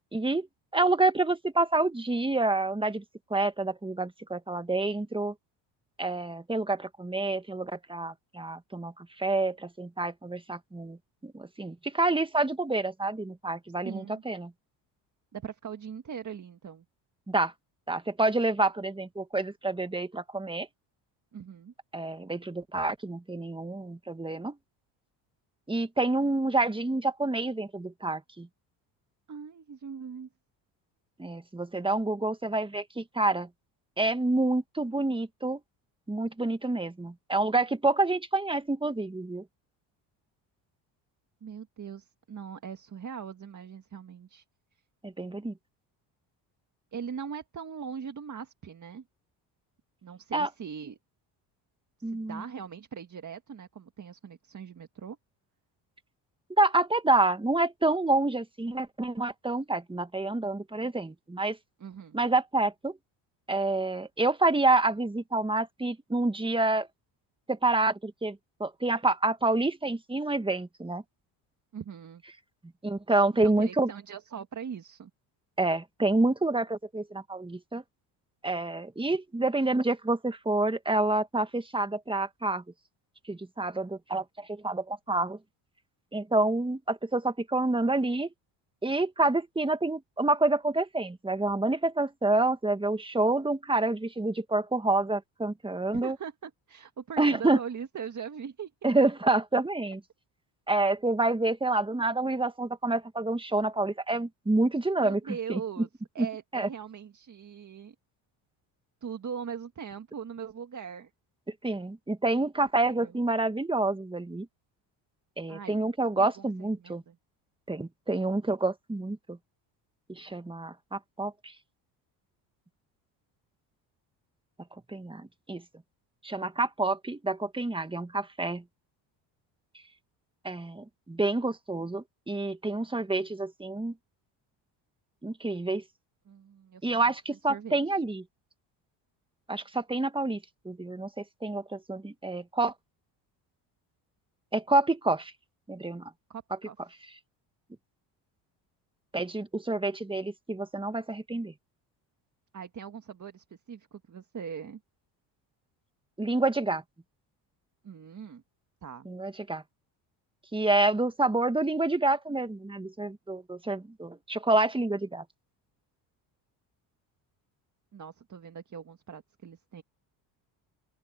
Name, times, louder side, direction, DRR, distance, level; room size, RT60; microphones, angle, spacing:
voice 1, 0.1-0.5 0.7-3.0 3.3-5.3 6.0-11.0 11.2-14.5 17.3-17.5 17.9-20.7 21.9-24.6 25.7-28.5 31.2-33.5 34.0-35.6 36.1-39.4 45.0-45.5 50.3-50.5 52.0-52.4 56.6-61.6 62.1-63.0 63.5-66.9 67.5-71.0 72.8-73.9 75.6-77.8 78.4-82.6 83.3-85.4 86.1-88.3 88.8-96.2 97.2-97.6 98.8-100.0 100.7-105.8 106.2-106.3 106.5-106.7 111.6-114.5 115.4-117.0 117.7-119.4 120.1-121.5 124.9-125.6 126.2-128.6 130.4-133.9 135.2-135.8 136.8-138.2 139.5-140.4 140.7-142.7 144.5-145.3 145.7-146.1 149.1-151.5 156.2-156.8 159.1-159.6 160.5-165.2, right 2 dB, 10° right, 1.9 m, -28 dB
voice 2, 13.8-14.2 15.3-16.8 21.3-21.7 29.3-30.3 41.4-44.4 46.9-49.0 50.0-51.0 52.0-55.2 61.8-62.2 71.7-72.2 73.4-75.1 95.9-98.9 105.0-105.9 106.2-107.9 109.0-111.1 113.0-113.1 115.5-115.8 116.2-117.2 136.3-136.9 137.5-138.0 146.3-147.1 152.5-154.8 157.8-158.4 158.8-159.1 167.9-169.8, right 7 dB, 35° right, 1.9 m, -41 dB
open air
supercardioid pair, 75°, 49 cm